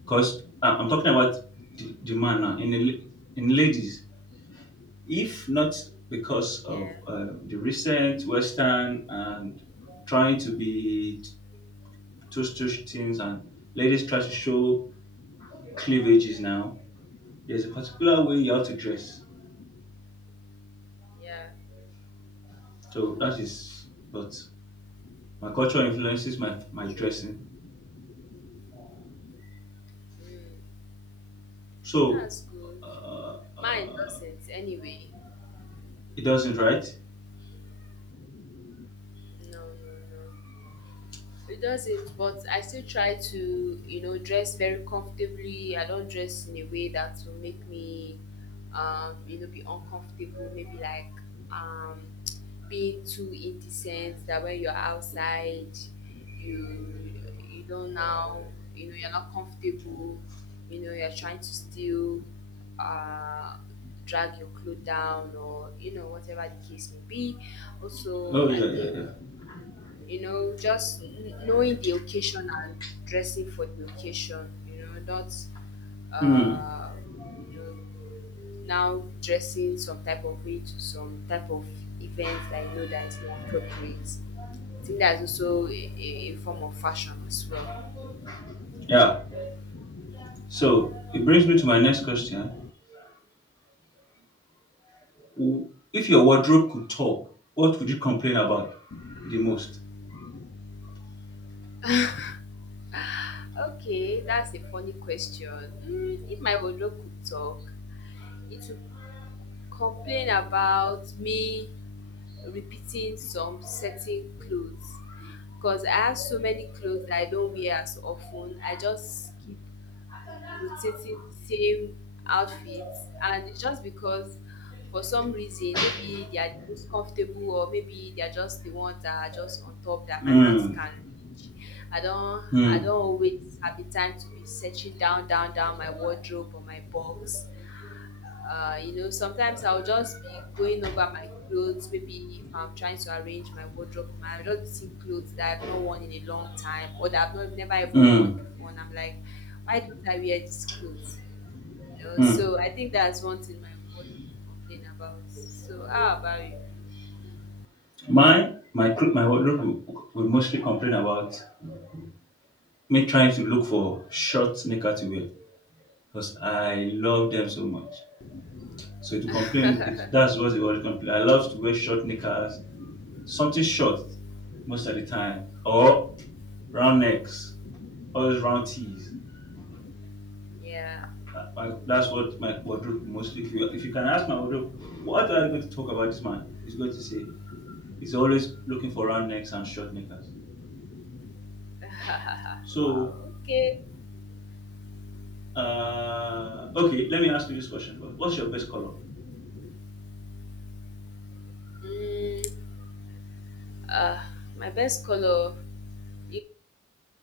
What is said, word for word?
Because I'm talking about the, the man now. In, the, la- in ladies, if not because of Yeah. uh, the recent Western and trying to be touch touch things and ladies try to show cleavages now, there's a particular way you have to dress. Yeah. So that is, but my culture influences my my dressing. Mm. So That's good. uh, Mine uh, doesn't anyway. it doesn't, right? No, no, no. It doesn't, but I still try to, you know, dress very comfortably. I don't dress in a way that will make me, um, you know, be uncomfortable. Maybe like, um, being too indecent. That when you're outside, you you don't now, you know, you're not comfortable. You know, you're trying to still, uh, drag your clothes down, or you know, whatever the case may be. Also, Oh I yeah, yeah, think, yeah. you know, just kn- knowing the occasion and dressing for the occasion, you know, not Hmm. uh you know, now dressing some type of way to some type of event that you know that is more appropriate. I think that's also a, a, a form of fashion as well. Yeah. So it brings me to my next question. W- If your wardrobe could talk, what would you complain about the most? Okay, that's a funny question. Mm, if my wardrobe could talk, it would complain about me repeating some certain clothes, because I have so many clothes that I don't wear as often. I just keep rotating the same outfits, and it's just because for some reason maybe they are the most comfortable, or maybe they are just the ones that are just on top that my hands Hmm. can reach. I don't I Hmm. don't always have the time to be searching down down down my wardrobe or my box. Uh, you know, sometimes I'll just be going over my clothes. Maybe if I'm trying to arrange my wardrobe, I'll just be seeing clothes that I've not worn in a long time, or that I've not, never even worn Hmm. before. And I'm like, why don't I wear these clothes? You know, Hmm. so I think that's one thing my wardrobe will complain about. So, how about you? Mine, my cl- my wardrobe would would mostly complain about me trying to look for short sneaker to wear because I love them so much. So to complain, it, that's what it was complain. I love to wear short knickers, something short most of the time, or round necks, always round tees. Yeah. Uh, my, that's what my wardrobe mostly. If you, if you can ask my wardrobe, what are you going to talk about this man? He's going to say he's always looking for round necks and short knickers. So, Wow. Okay. uh, okay, let me ask you this question first. What's your best color? Mm, uh, my best color.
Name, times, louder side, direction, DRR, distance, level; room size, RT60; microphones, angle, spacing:
voice 1, 0.6-1.4 1.8-2.9 3.4-4.0 5.1-5.8 6.1-9.5 10.1-11.2 12.3-13.4 13.7-14.7 15.5-16.7 17.5-19.2 22.9-23.8 24.1-24.4 25.4-27.4 31.8-32.2 32.8-33.7 36.2-36.9 50.3-50.5 56.4-56.6 67.9-69.1 69.5-69.6 72.8-72.9 76.2-76.6 77.2-77.6 78.0-78.6 82.2-83.8 84.4-84.6 87.5-89.5 90.1-92.6 92.9-93.1 95.4-95.6 95.9-97.2 97.6-98.7 99.2-99.7 109.0-109.2 112.4-112.5 115.1-115.3 118.6-118.8 120.1-120.9 125.7-126.0 129.3-129.4 130.2-130.7 132.5-132.8 145.6-145.8 147.9-148.3 148.6-148.7 152.0-152.4 153.9-154.0 155.7-156.0 158.0-159.8 160.1-162.1 162.9-165.4 166.1-168.0 169.0-169.8 170.1-172.6 173.3-174.0 174.7-175.4 175.6-176.0 176.7-177.5 178.1-179.1 181.3-186.4 186.7-187.2 188.0-190.2 192.0-192.1 192.8-193.1 195.6-198.9, equal, 25° left, -4 dB, 5.2 m, -25 dB
voice 2, 33.6-34.1 34.5-34.9 41.6-42.6 42.9-47.1 47.7-48.1 48.7-49.1 49.7-49.8 50.8-51.0 51.5-51.9 52.7-53.5 53.9-55.8 56.5-56.8 57.7-58.4 59.0-59.2 59.9-60.1 60.8-61.4 61.8-62.2 62.8-63.5 64.1-64.3 64.7-65.7 65.9-66.5 67.1-67.3 68.1-68.9 70.1-70.9 71.4-72.7 73.1-73.3 74.1-74.4 75.1-75.4 76.1-76.9 78.7-81.6 82.2-83.9 84.9-87.0 87.3-87.6 101.8-102.3 102.9-104.4 104.7-106.2 106.4-106.9 107.3-107.5 109.8-111.6 112.9-113.5 113.8-114.2 114.5-114.7 115.6-116.6 116.8-119.0 121.1-121.2 121.5-121.9 122.3-122.5 123.2-123.8 124.0-124.2 124.9-126.5 126.9-127.0 127.4-128.5 128.7-129.5 129.9-130.9 131.9-133.3 133.9-134.1 134.7-136.4 136.7-137.1 138.4-140.0 140.6-141.1 141.5-141.7 142.5-143.7 144.2-144.6 145.1-147.9 148.1-148.3 148.9-149.1 149.7-149.8 150.1-150.4 150.8-150.9 152.0-153.4 155.0-155.1 155.8-156.5 169.3-170.1 180.7-181.0 191.9-192.5 192.8-193.1 193.5-193.7 201.8-202.5 203.9-204.2 204.6-205.5 206.3-206.4, left 5 dB, 70° left, 9 dB, 0.6 m, -29 dB
7.5 x 6.4 x 5.2 m, 0.37 s
head